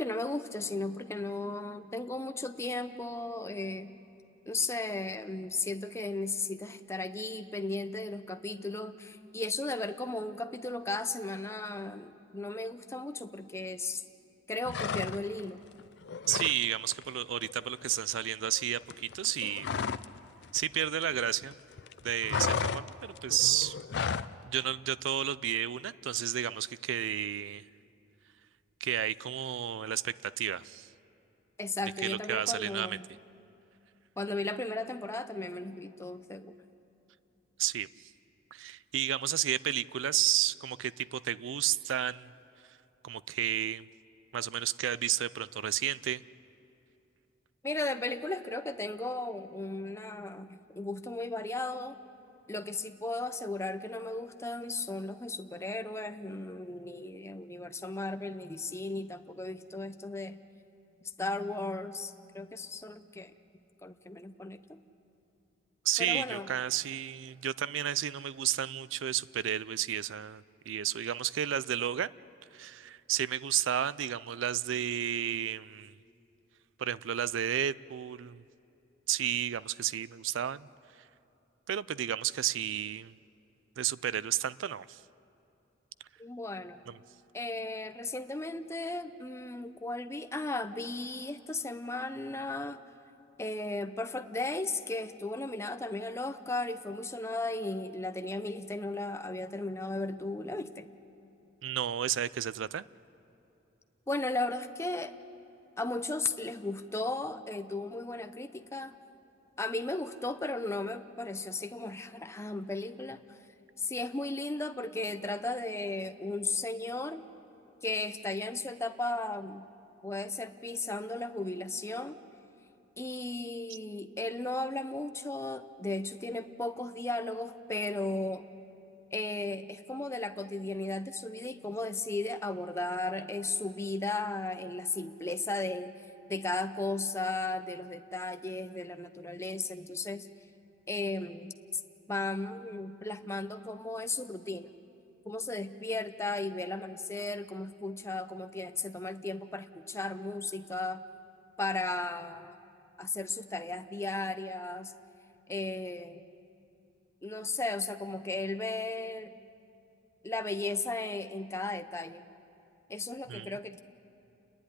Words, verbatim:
que no me guste, sino porque no tengo mucho tiempo. Eh, no sé, mm, siento que necesitas estar allí pendiente de los capítulos y eso de ver como un capítulo cada semana no me gusta mucho porque es- creo que pierdo el hilo. Sí, digamos que por lo- ahorita por lo que están saliendo así a poquitos, sí, sí pierde la gracia de cierta forma, pero pues yo no, yo todos los vi de una, entonces digamos que quedé, que hay como la expectativa de Exacto, qué es yo lo que va también a salir nuevamente. cuando, cuando vi la primera temporada también me los vi todos de una. Sí. Y digamos así de películas, como qué tipo te gustan, como que más o menos qué has visto de pronto reciente. Mira, de películas creo que tengo una, un gusto muy variado. Lo que sí puedo asegurar que no me gustan son los de superhéroes, mm, ni de universo Marvel, ni D C, ni tampoco he visto estos de Star Wars. Creo que esos son los que, con los que menos conecto. Pero Sí, yo bueno, casi, yo también así no me gustan mucho de superhéroes y esa, y eso. Digamos que las de Logan, sí me gustaban, digamos las de, mm, por ejemplo, las de Deadpool, sí, digamos que sí me gustaban. Pero pues digamos que así de superhéroes tanto no. bueno. No. Eh, recientemente, mm, ¿cuál vi? Ah, vi esta semana eh, Perfect Days, que estuvo nominada también al Oscar y fue muy sonada y la tenía en mi lista y no la había terminado de ver. ¿Tú la viste? No, ¿esa de qué se trata? Bueno, la verdad es que a muchos les gustó, eh, tuvo muy buena crítica. A mí me gustó, pero no me pareció así como la gran película. Sí es muy linda porque trata de un señor que está ya en su etapa, puede ser pisando la jubilación, y él no habla mucho, de hecho tiene pocos diálogos, pero eh, es como de la cotidianidad de su vida y cómo decide abordar eh, su vida en la simpleza de, de cada cosa, de los detalles, de la naturaleza. Entonces, eh, van plasmando cómo es su rutina, cómo se despierta y ve el amanecer, cómo escucha, cómo tiene- se toma el tiempo para escuchar música, para hacer sus tareas diarias. eh, no sé, o sea, como que él ve la belleza en, en cada detalle. Eso es lo que creo Mm. que tiene.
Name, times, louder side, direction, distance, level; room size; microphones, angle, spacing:
voice 1, 0.0-3.9 4.5-14.0 14.5-15.6 31.6-33.0 34.2-36.5 47.6-52.0 52.5-60.4 61.2-63.3 63.8-64.8 66.0-66.5 86.2-86.8 87.3-92.8 93.4-100.9 104.1-105.1 105.8-108.9 109.6-113.4 113.8-117.2 117.8-119.7 120.0-122.2 123.0-128.5 129.1-140.3 140.9-141.6 142.1-144.7 145.3-151.0 151.6-152.6 153.0-154.9 155.5-156.3 157.2-159.4 160.2-162.2 162.9-163.8, left 2 dB, 15° left, 0.6 m, -35 dB
horse snort, 14.7-15.5 15.8-16.6 16.9-17.1 17.4-20.2 20.4-21.5 21.8-24.4, left 6 dB, 60° left, 0.4 m, -34 dB
voice 2, 16.3-19.7 20.5-21.6 22.0-23.8 24.5-27.6 28.8-30.9 32.0-33.0 37.6-38.1 38.5-42.3 43.0-43.9 44.3-46.2 65.9-72.1 72.5-75.9 76.8-78.4 79.1-80.7 81.7-83.1 83.8-85.0 86.9-87.0 101.6-102.8 163.3-163.5, right 11 dB, 85° right, 0.4 m, -32 dB
29.5 x 10.5 x 9.9 m
head